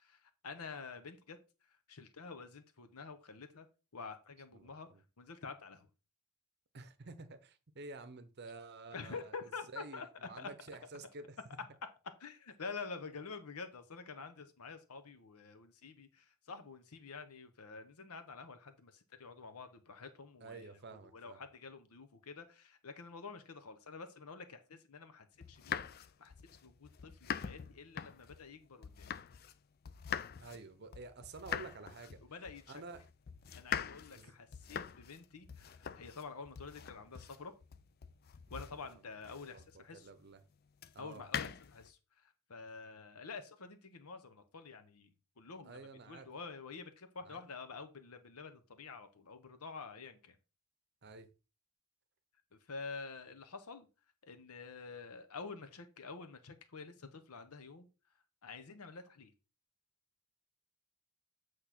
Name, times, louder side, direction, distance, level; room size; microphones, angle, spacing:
voice 1, 0.0-1.4 1.9-3.7 3.9-4.9 5.2-5.9 8.9-10.5 12.2-20.7 21.1-26.3 26.6-29.1 32.2-32.8 33.5-37.5 38.5-40.1 41.0-45.1 45.4-50.4 52.7-53.9 54.2-57.9 58.4-59.3, left 4 dB, 85° left, 0.9 m, -48 dB
voice 2, 4.5-5.0 6.7-11.4 20.4-21.4 30.4-32.2 32.7-33.0 34.2-34.3 38.8-39.0 39.4-40.4 40.9-41.2 45.6-46.3 47.2-47.4 51.0-51.3, right 3 dB, 50° right, 0.7 m, -50 dB
sound 1, 25.4-29.6 29.9-39.8 40.8-41.9, left 8 dB, 45° left, 0.4 m, -44 dB
8.2 x 3.1 x 5.9 m
head